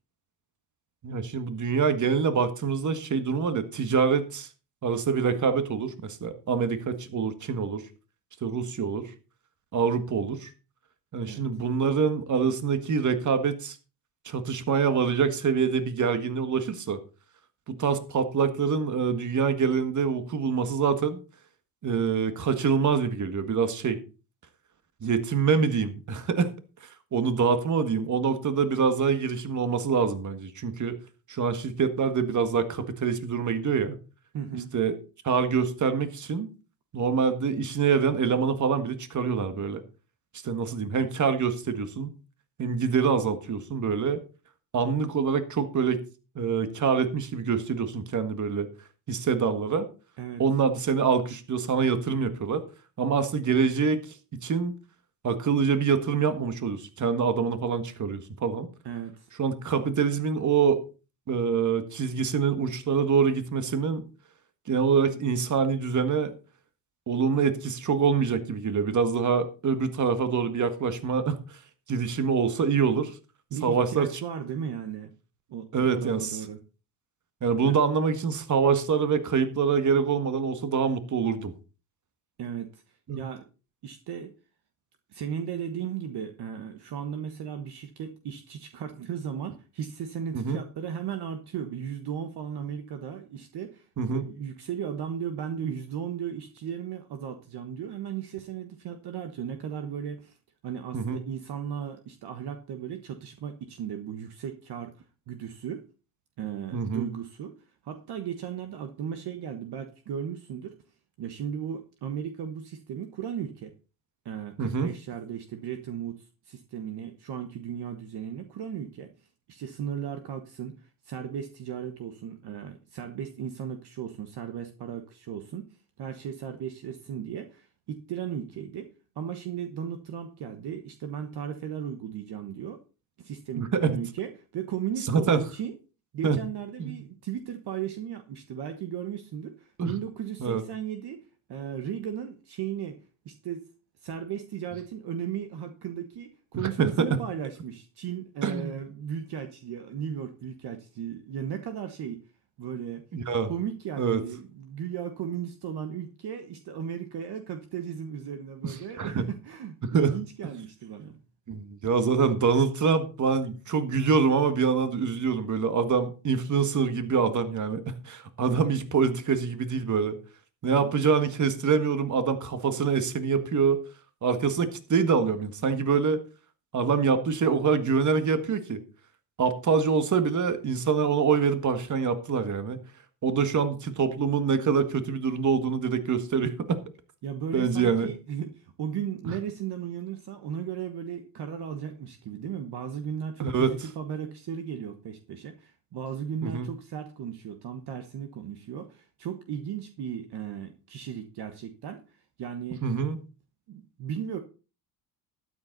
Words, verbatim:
Ya şimdi bu dünya geneline baktığımızda şey durum var ya, ticaret arasında bir rekabet olur. Mesela Amerika ç- olur, Çin olur, işte Rusya olur, Avrupa olur. Yani şimdi Evet. bunların arasındaki rekabet çatışmaya varacak seviyede bir gerginliğe ulaşırsa bu tarz patlakların e, dünya genelinde vuku bulması zaten e, kaçınılmaz gibi geliyor. Biraz şey, yetinme mi diyeyim? Onu dağıtma mı diyeyim? O noktada biraz daha girişimin olması lazım bence. Çünkü şu an şirketler de biraz daha kapitalist bir duruma gidiyor ya. Hı hı. İşte kar göstermek için normalde işine yarayan elemanı falan bile çıkarıyorlar böyle. İşte nasıl diyeyim? Hem kar gösteriyorsun hem gideri azaltıyorsun böyle. Anlık olarak çok böyle e, kar etmiş gibi gösteriyorsun kendi böyle hissedarlara. Evet. Onlar da seni alkışlıyor, sana yatırım yapıyorlar. Ama aslında gelecek için akıllıca bir yatırım yapmamış oluyorsun. Kendi adamını falan çıkarıyorsun falan. Evet. Şu an kapitalizmin o e, çizgisinin uçlara doğru gitmesinin genel olarak insani düzene olumlu etkisi çok olmayacak gibi geliyor. Biraz daha öbür tarafa doğru bir yaklaşma girişimi olsa iyi olur. Bir Savaşlar ihtiyaç çık. var değil mi yani o, o Evet yani, tarafa s- doğru? yani bunu da anlamak için savaşlara ve kayıplara gerek olmadan olsa daha mutlu olurdum. Evet. Ya işte senin de dediğin gibi e, şu anda mesela bir şirket işçi çıkarttığı zaman hisse Hı senedi hı. fiyatları hemen artıyor. Bir yüzde on falan Amerika'da işte Hı e, hı. yükseliyor. Adam diyor ben diyor yüzde on diyor işçilerimi azaltacağım diyor. Hemen hisse senedi fiyatları artıyor. Ne kadar böyle hani Hı aslında hı. insanla işte ahlakla böyle çatışma içinde bu yüksek kar güdüsü, e, Hı hı. duygusu. Hatta geçenlerde aklıma şey geldi. Belki görmüşsündür. Ya şimdi bu Amerika bu sistemi kuran ülke. Ee, Hı hı. kırk beşlerde işte Bretton Woods sistemini, şu anki dünya düzenini kuran ülke. İşte sınırlar kalksın, serbest ticaret olsun, e, serbest insan akışı olsun, serbest para akışı olsun, her şey serbestleşsin diye ittiren ülkeydi. Ama şimdi Donald Trump geldi, işte ben tarifeler uygulayacağım diyor. Sistemi kuran Evet. ülke ve komünist Zaten olan Çin geçenlerde bir Twitter paylaşımı yapmıştı. Belki görmüşsündür. Evet. bin dokuz yüz seksen yedi e, Reagan'ın şeyini işte serbest ticaretin önemi hakkındaki konuşmasını paylaşmış. Çin e, Büyükelçiliği, New York Büyükelçiliği. Ya ne kadar şey böyle Ya komik evet. yani. Güya komünist olan ülke işte Amerika'ya kapitalizm üzerine böyle ilginç gelmişti bana. Ya zaten Donald Trump, ben çok gülüyorum ama bir yandan da üzülüyorum. Böyle adam influencer gibi bir adam yani. Adam hiç politikacı gibi değil böyle. Ne yapacağını kestiremiyorum. Adam kafasına eseni yapıyor. Arkasına kitleyi de alıyorum. Yani sanki böyle adam yaptığı şey o kadar güvenerek yapıyor ki. Aptalca olsa bile insanlar ona oy verip başkan yaptılar yani. O da şu anki toplumun ne kadar kötü bir durumda olduğunu direkt gösteriyor. Ya böyle Bence yani. sanki o gün neresinden uyanırsa ona göre böyle karar alacakmış gibi değil mi? Bazı günler çok pozitif Evet. haber akışları geliyor peş peşe. Bazı Hı günler hı. çok sert konuşuyor, tam tersini konuşuyor. Çok ilginç bir e, kişilik gerçekten. Yani Hı hı. bilmiyorum.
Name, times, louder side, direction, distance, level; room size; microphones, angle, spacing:
voice 1, 1.0-4.5 4.8-7.9 8.4-9.1 9.7-10.5 11.1-13.8 14.3-17.0 17.7-21.2 21.8-24.0 25.0-26.5 26.8-31.0 31.3-34.0 34.7-35.0 35.2-36.5 36.9-39.8 40.4-42.1 42.6-44.2 44.7-46.0 46.4-48.7 49.1-49.9 50.4-52.6 53.0-54.8 55.2-58.7 59.4-60.8 61.3-64.1 64.7-66.3 67.1-71.6 71.9-73.1 73.6-74.1 75.7-76.4 77.4-81.5 83.1-83.2 90.3-90.6 94.0-94.3 100.9-101.2 106.7-107.1 114.6-114.9 133.6-134.0 135.1-135.4 136.2-136.4 136.8-137.0 139.8-139.9 140.4-140.6 146.5-147.2 148.4-148.7 153.1-153.5 154.0-154.2 158.6-159.2 159.9-160.2 161.5-170.2 170.6-173.8 174.2-176.2 176.7-178.8 179.4-182.8 183.2-186.8 187.5-188.1 193.4-193.7 196.4-196.7 202.8-203.2, right 6 dB, 35° right, 1.8 m, -25 dB
voice 2, 34.3-34.7 50.2-50.4 58.8-59.3 73.5-75.1 75.5-76.6 77.6-77.8 82.4-82.8 83.1-83.5 83.8-84.3 85.1-93.9 94.1-100.4 100.6-104.9 105.3-105.9 106.4-107.5 107.8-110.7 111.2-113.7 114.2-119.1 119.5-120.8 121.0-125.7 126.0-132.8 133.2-135.7 136.1-143.0 143.2-143.7 144.0-152.2 152.6-153.0 153.5-161.2 170.7-170.9 187.2-202.8 203.7-204.4, right 8 dB, 55° right, 1.3 m, -36 dB
12.5 x 9.3 x 4.1 m
supercardioid pair, 90°, 48 cm